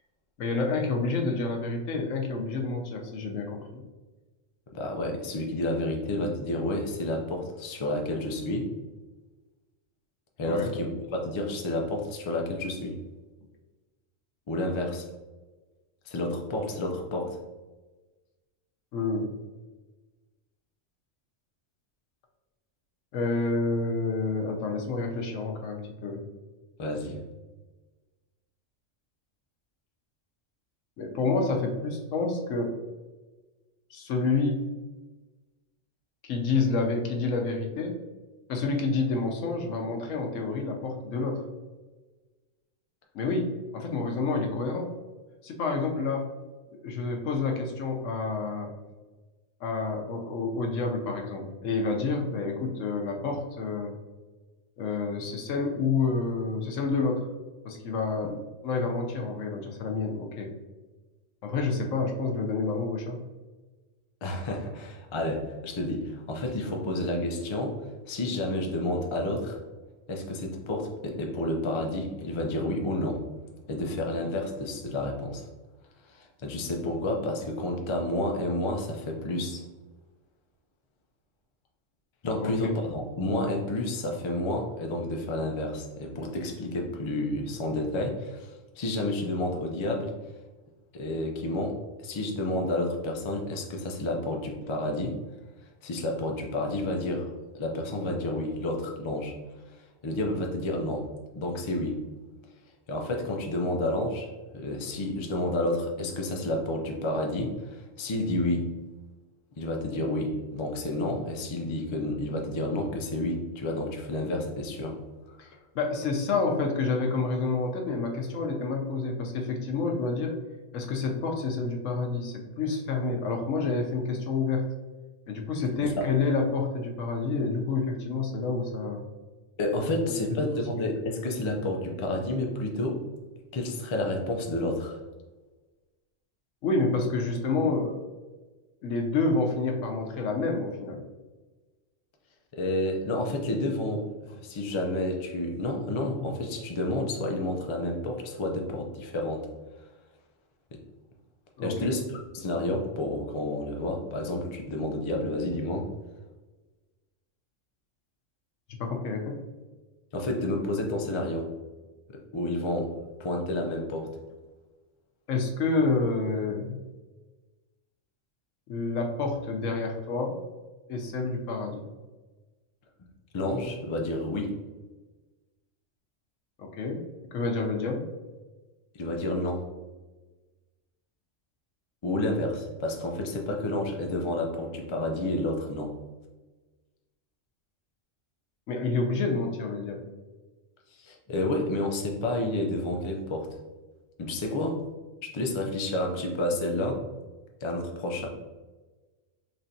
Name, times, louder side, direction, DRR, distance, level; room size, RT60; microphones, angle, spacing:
voice 1, 0.4-3.8 10.5-10.7 18.9-19.3 23.1-26.2 31.0-32.8 33.9-34.6 36.2-38.0 38.5-41.4 43.1-44.9 45.4-46.3 46.7-48.7 49.6-53.9 54.8-57.3 57.6-58.3 58.6-60.5 61.4-63.2 82.4-82.7 115.4-115.5 115.7-120.4 120.7-124.7 125.3-129.0 130.0-130.4 136.6-138.0 138.8-141.0 151.6-151.8 158.8-159.4 165.3-166.8 168.7-170.4 170.9-171.9 176.6-177.0 177.3-178.1 188.7-190.0, left 3 dB, 80° left, 2 dB, 1.0 m, -29 dB
voice 2, 4.7-8.7 10.4-13.0 14.5-15.1 16.1-17.4 26.8-27.2 58.2-58.3 64.2-67.8 68.1-69.6 70.1-73.2 73.7-75.5 76.1-79.6 82.2-90.1 90.9-95.1 95.8-99.3 100.0-101.1 101.3-102.0 102.9-108.7 109.5-115.0 125.8-126.1 129.6-133.0 133.5-135.0 142.5-149.5 151.6-155.9 160.1-161.5 162.1-162.9 163.2-164.1 173.3-174.6 178.9-179.6 182.0-185.9 191.0-193.5 194.2-194.8 195.2-197.0 197.6-198.3, left 1 dB, 50° left, 2 dB, 0.3 m, -30 dB
4.3 x 3.2 x 2.7 m, 1.2 s
omnidirectional pair, 1.3 m